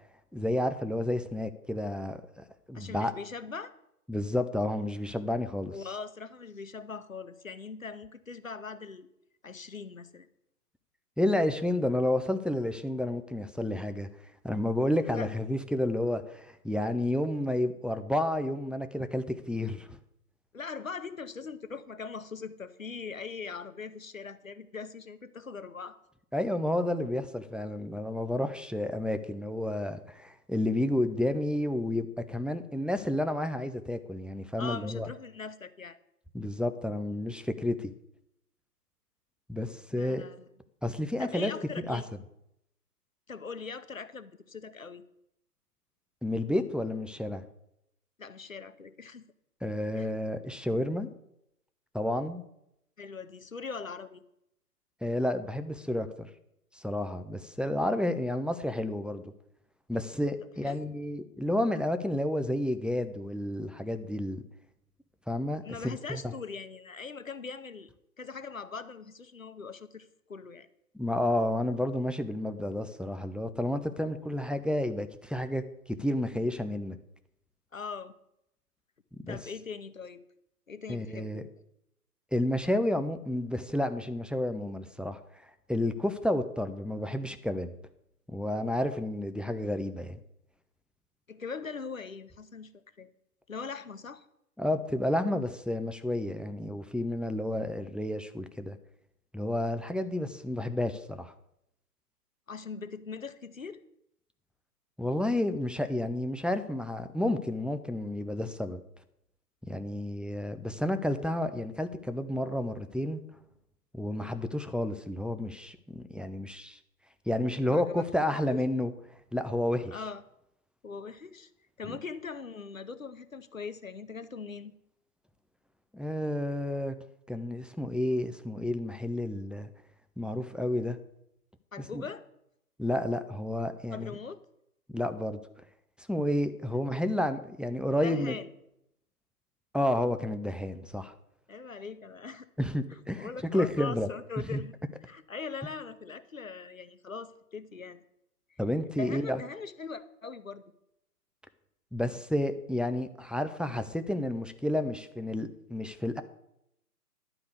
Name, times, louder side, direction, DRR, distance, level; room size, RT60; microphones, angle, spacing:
voice 1, 0.3-3.1 4.1-5.7 11.2-14.1 14.4-20.0 26.3-35.1 36.3-37.9 39.5-40.2 40.8-41.5 41.8-42.0 46.2-47.5 49.6-51.1 51.9-52.4 55.0-56.1 56.8-59.2 59.9-64.4 65.3-66.3 71.0-77.0 79.3-79.4 80.9-81.4 82.3-85.2 85.7-87.7 88.3-90.2 94.6-98.8 99.3-101.3 105.0-108.8 109.6-113.2 113.9-116.8 117.3-118.9 119.3-120.0 121.9-122.0 125.9-127.0 127.3-129.7 130.2-131.0 131.9-132.0 132.8-134.1 134.9-135.4 136.1-138.4 139.7-141.1 142.6-144.1 144.5-144.6 148.6-149.4 151.9-156.2, left 1 dB, ahead, 8 dB, 0.3 m, -31 dB
voice 2, 2.7-3.7 5.7-9.1 9.4-10.3 15.0-15.3 20.5-26.0 28.0-28.1 34.6-36.0 39.9-40.5 41.2-42.1 43.3-45.0 48.2-49.3 49.9-50.1 53.0-54.2 60.6-60.8 65.6-67.9 68.2-70.7 77.7-78.2 79.3-80.2 80.7-81.5 91.3-92.7 93.0-93.1 93.5-94.3 102.5-103.8 117.6-118.1 118.3-118.6 119.9-120.2 120.8-121.5 121.8-124.7 131.7-132.2 133.9-134.4 138.0-138.5 141.5-142.5 143.2-144.7 145.1-148.0 148.5-150.6, left 5 dB, 55° left, 12 dB, 0.8 m, -41 dB
11.5 x 5.0 x 8.1 m, 0.79 s
figure-of-eight pair, 155°, 48 cm